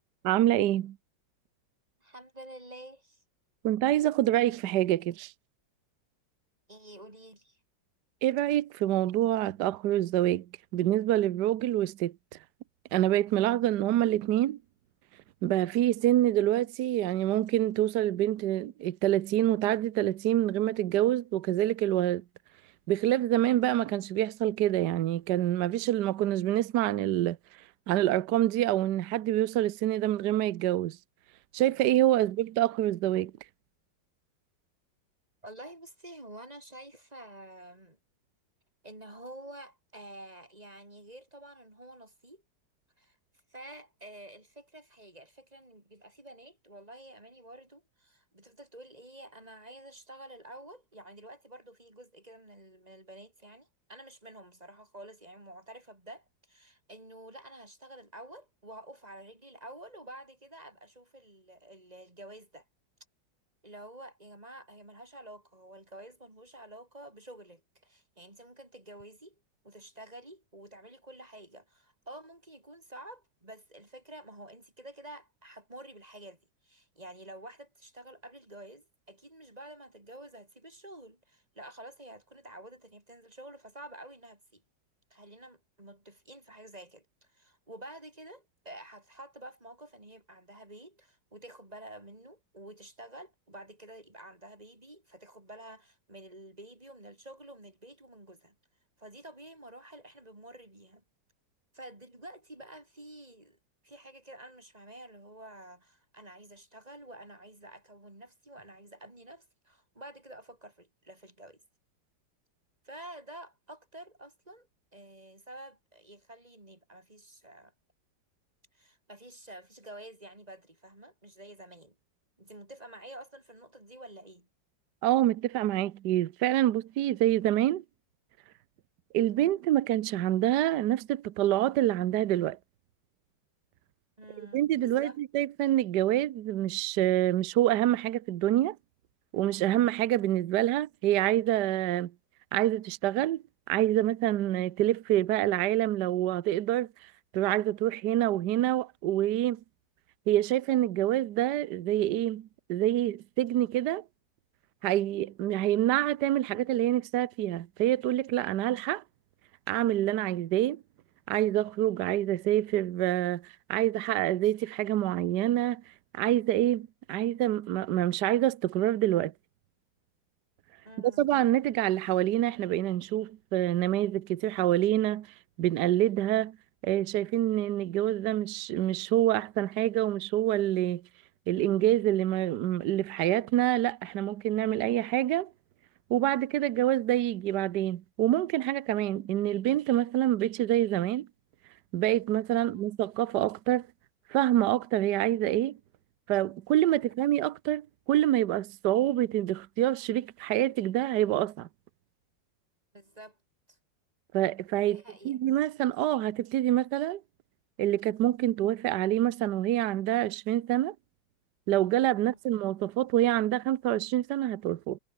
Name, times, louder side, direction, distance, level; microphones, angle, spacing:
voice 1, 0.2-1.0 3.6-5.3 8.2-10.4 10.7-12.1 12.9-14.6 15.4-22.2 22.9-27.4 27.9-31.0 31.5-33.3 125.0-127.8 129.1-132.6 134.4-138.8 139.3-142.1 142.5-143.4 143.7-146.9 147.3-149.6 150.3-154.0 154.8-159.0 159.7-160.8 161.3-165.8 166.1-169.3 171.0-175.3 175.6-176.6 176.8-181.0 181.5-185.5 186.1-191.3 191.9-193.9 194.3-195.8 196.3-201.7 204.3-207.2 207.8-210.9 211.7-215.0, right 13 dB, 65° right, 1.3 m, -26 dB
voice 2, 2.0-3.2 6.7-7.6 35.4-38.0 38.8-42.4 43.0-43.2 43.5-62.6 63.6-69.4 69.6-84.6 85.1-87.1 87.3-98.6 99.0-101.0 101.7-103.6 103.8-111.6 112.8-114.7 114.9-117.7 118.7-122.0 122.4-124.5 134.2-135.2 170.8-171.3 192.6-192.9 202.9-203.4 203.7-203.8 204.9-205.4 212.3-212.4, right 1 dB, 20° right, 3.8 m, -49 dB
omnidirectional pair, 2.0 m